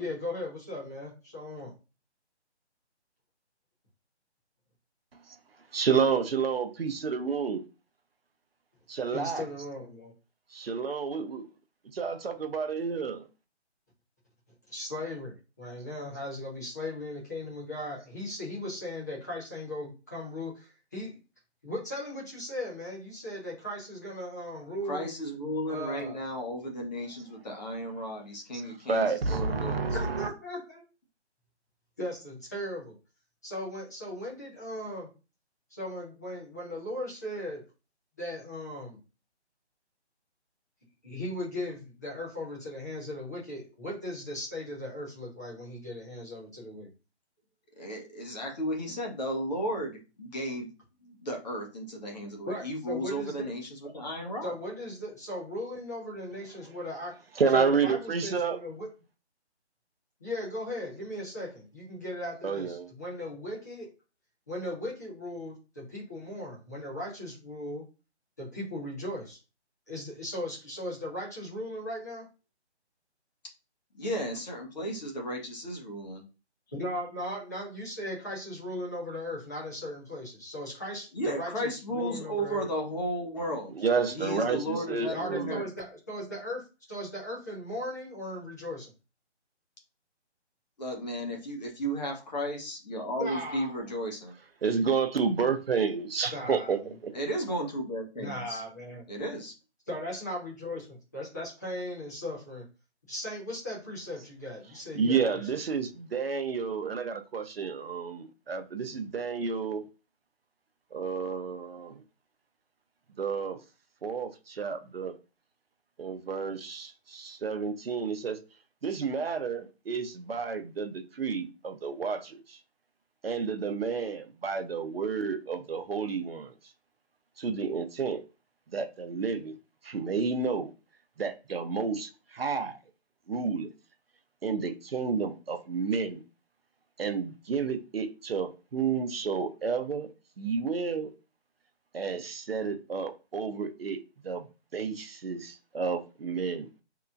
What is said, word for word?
Yeah, go ahead. What's up, man? Shalom. Shalom, shalom, peace to the room. Peace to the Shalak, room, man. shalom. What, what, what y'all talking about in here? Slavery right now. How's it gonna be slavery in the kingdom of God? He said he was saying that Christ ain't gonna come rule. He what? Tell him what you said, man. You said that Christ is gonna um rule. Christ is ruling right Uh, now over the nations with the iron rod. He's King of Kings and Facts. Lord of Lords. that's the terrible. So when so when did um so when when when the Lord said that um he would give the earth over to the hands of the wicked, what does the state of the earth look like when he get the hands over to the wicked? Exactly what he said. The Lord gave the earth into the hands of the wicked. Right. He So rules what over is the the nations with the iron rod. so what is the so ruling over the nations with a I Can I so the read a Bible says when precept? the wi- yeah, go ahead. Give me a second. You can get it after Oh, this. yeah. When the wicked when the wicked rule, the people mourn. When the righteous rule, the people rejoice. Is the, so is so is the righteous ruling right now? Yeah, in certain places the righteous is ruling. No, no, no. You said Christ is ruling over the earth, not in certain places. So is Christ the Yeah, righteous Christ rules ruling over the over earth? the whole world. Yes, the He is the righteous Lord of is heaven Are they, and so ruling. earth. is the so is the earth so is the earth in mourning or in rejoicing? Look, man, if you if you have Christ, you'll always be Nah, rejoicing. It's going through birth pains. nah, It is going through bad things. nah, man. It is. So that's not rejoicing. That's that's pain and suffering. Saint, what's that precept you got? You said you had a Yeah, this precept. is Daniel, and I got a question. Um, after this is Daniel, uh, the fourth chapter. In verse seventeen, it says, "This matter is by the decree of the watchers, and the demand by the word of the holy ones, to the intent that the living may know that the Most High ruleth in the kingdom of men, and giveth it to whomsoever he will, and set it up over it the basis of men."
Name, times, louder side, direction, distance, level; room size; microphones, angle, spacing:
voice 1, 0.0-1.7 9.1-10.1 14.7-21.1 21.6-25.0 25.7-26.2 29.9-30.8 32.0-32.9 33.4-35.1 35.7-37.6 38.2-39.0 41.0-46.9 52.5-53.5 54.4-57.2 57.5-58.9 60.2-63.9 64.5-67.9 68.4-69.4 69.9-72.3 76.7-82.7 85.1-88.9 93.2-93.7 96.3-96.9 98.1-99.0 99.9-102.6 103.1-105.2, left 1 dB, 15° left, 0.6 m, -37 dB
voice 2, 5.7-7.6 8.9-9.5 10.5-11.5 11.9-13.2 28.5-28.6 28.9-30.3 57.4-58.6 62.4-62.9 83.7-85.6 94.6-97.1 104.9-109.9 110.9-112.0 113.2-113.6 114.0-115.2 116.0-118.4 118.8-122.6 123.2-126.5 127.4-128.2 128.7-129.6 129.8-130.7 131.2-132.8 133.3-133.7 134.4-136.2 137.0-140.1 140.4-141.1 141.9-144.5 144.7-146.7, right 5 dB, 60° right, 0.6 m, -30 dB
voice 3, 24.8-29.9 47.8-50.7 51.0-54.5 73.9-76.2 81.1-83.7 84.1-85.7 90.8-94.3 97.1-98.6 99.1-99.5, equal, 40° left, 1.1 m, -34 dB
3.2 x 2.8 x 2.4 m
figure-of-eight pair, 155°, 34 cm